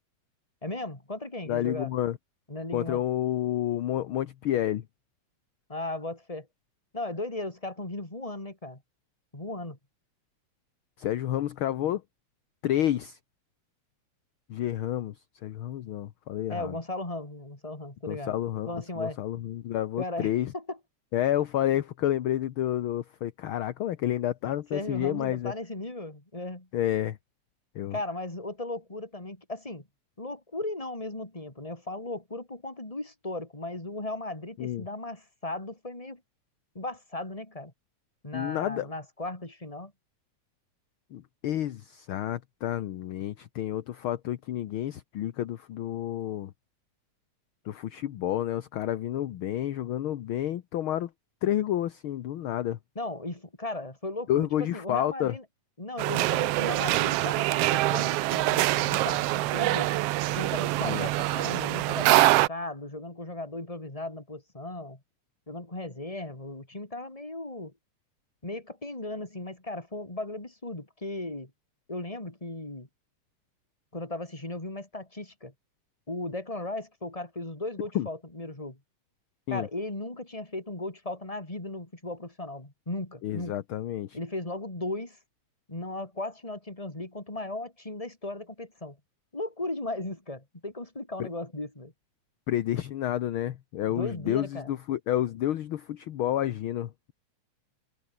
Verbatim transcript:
É mesmo? Contra quem que Da vai Liga jogar? Humana. Na Liga Contra Humana? o Mon- Montpellier. Ah, bota fé. Não, é doideira. Os caras estão vindo voando, né, cara? Voando. Sérgio Ramos cravou três. G. Ramos. Sérgio Ramos não, falei É, o errado. Gonçalo Ramos, né? Gonçalo Ramos, tô ligado. Gonçalo Tô falando Ramos. assim, ué. Gonçalo Ramos gravou Caralho. três. É, eu falei porque eu lembrei do, do, do- falei, caraca, moleque, ele ainda tá no Sérgio P S G, Ramos ainda mas tá é, nesse nível? É. é, eu, Cara, mas outra loucura também, que, assim, loucura e não ao mesmo tempo, né? Eu falo loucura por conta do histórico, mas o Real Madrid ter sido hum, amassado foi meio embaçado, né, cara? Na, nada, nas quartas de final. exatamente, tem outro fator que ninguém explica do, do, do futebol, né, os caras vindo bem, jogando bem, tomaram três gols, assim, do nada, Não, e, fo- cara, foi loucura. dois Tipo gols de assim, o Real falta, Madrid. Não, e outra coisa, o Real Madrid não tava jogando focado, jogando com jogador improvisado na posição, jogando com reserva. O time tava meio, meio capengando, assim, mas, cara, foi um bagulho absurdo, porque eu lembro que quando eu tava assistindo, eu vi uma estatística. O Declan Rice, que foi o cara que fez os dois gols de falta no primeiro jogo. Cara, sim, ele nunca tinha feito um gol de falta na vida no futebol profissional. Nunca, nunca. exatamente, Ele fez logo dois na quase final da Champions League contra o maior time da história da competição. Loucura demais isso, cara. Não tem como explicar um Pre- negócio desse, velho. predestinado, né, é os Doideira, deuses do, cara. fu- é os deuses do futebol agindo,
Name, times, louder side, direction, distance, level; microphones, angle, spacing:
voice 1, 0.6-1.9 2.5-3.0 5.7-6.5 6.9-8.8 9.3-9.8 16.5-18.3 18.7-19.2 20.0-20.8 24.7-26.7 27.9-29.9 30.2-36.2 36.7-37.7 38.2-39.9 53.0-55.4 55.8-59.9 60.3-65.0 65.5-67.7 68.4-71.5 71.9-72.9 73.9-75.5 76.1-78.8 79.5-83.5 84.1-85.2 85.7-89.0 89.3-91.9 93.9-94.7, left 2 dB, 10° left, 3.7 m, -36 dB
voice 2, 1.5-2.2 2.7-4.8 11.0-12.0 12.6-13.2 14.5-15.1 15.4-16.8 18.1-18.7 19.0-20.5 21.1-25.5 26.7-27.2 27.7-28.0 34.6-34.9 38.3-38.9 41.1-46.5 47.6-51.1 51.4-52.8 54.3-55.3 60.8-61.1 77.9-78.1 79.5-79.7 83.2-84.2 91.2-91.3 92.5-97.1, left 12 dB, 60° left, 1.4 m, -30 dB
sound 1, 56.0-62.5, right 17 dB, 85° right, 1.4 m, -24 dB
omnidirectional pair, 3.4 m